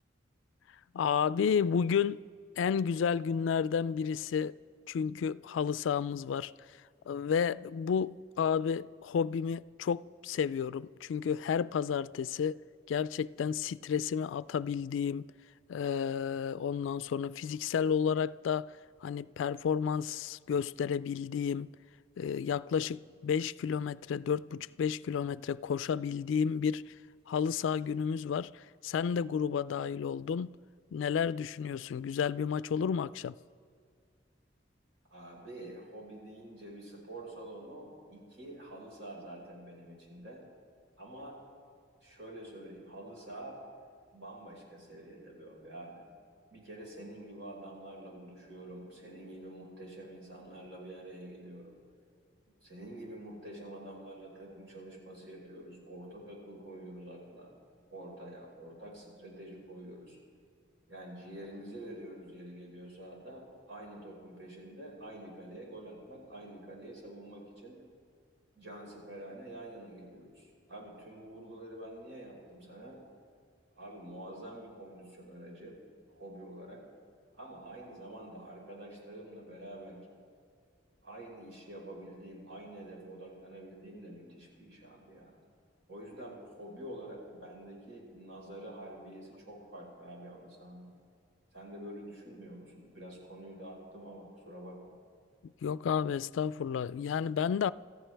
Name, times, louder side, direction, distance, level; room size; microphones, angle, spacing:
voice 1, 0.9-2.2 2.6-4.6 4.9-6.8 7.1-12.6 12.9-15.3 15.7-21.7 22.2-26.9 27.3-30.5 30.9-33.4 95.4-97.7, left 7 dB, 90° left, 0.3 m, -31 dB
voice 2, 35.1-40.4 41.0-41.4 42.0-43.6 44.1-46.0 46.5-51.7 52.6-57.5 57.9-60.2 60.9-67.8 68.6-73.0 73.8-75.8 76.1-76.8 77.3-80.0 81.0-85.4 85.9-90.9 91.5-95.0, right 1 dB, 85° right, 5.2 m, -47 dB
27.0 x 14.5 x 3.4 m
head